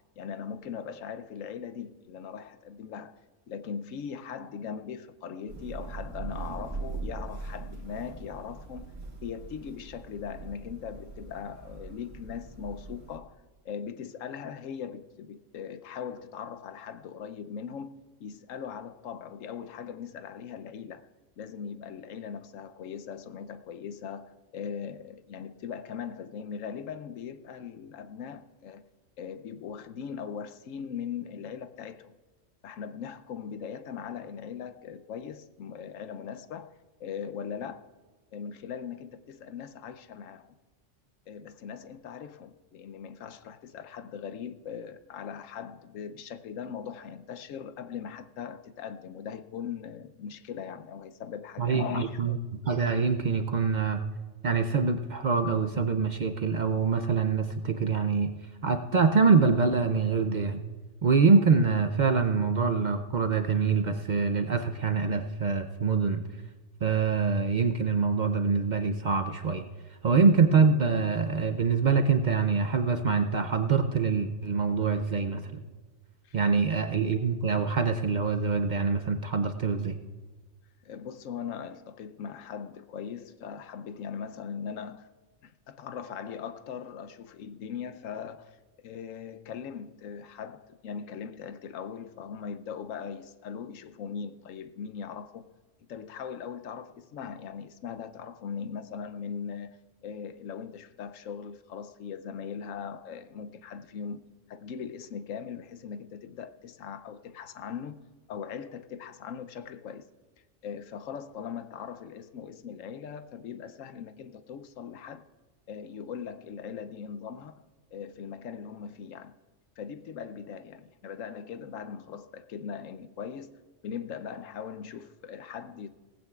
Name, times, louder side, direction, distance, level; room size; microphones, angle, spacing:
voice 1, 0.2-3.2 3.5-8.9 9.2-13.4 13.6-21.1 21.4-28.9 29.2-32.1 32.6-36.7 37.0-37.9 38.3-40.6 41.3-52.4 76.2-76.4 80.8-85.1 85.4-95.5 95.9-104.2 104.5-108.0 108.3-110.1 110.6-115.3 115.7-117.6 117.9-119.4 119.8-123.5 123.8-125.9, left 7 dB, 85° left, 1.1 m, -40 dB
Thunder / Rain, 5.5-13.2, right 3 dB, 80° right, 2.3 m, -41 dB
voice 2, 51.6-52.4 52.6-54.0 54.4-58.3 58.6-60.6 61.0-66.2 66.8-69.6 70.0-75.6 76.3-79.9, right 5 dB, 50° right, 0.6 m, -25 dB
17.5 x 15.5 x 2.4 m
omnidirectional pair, 1.3 m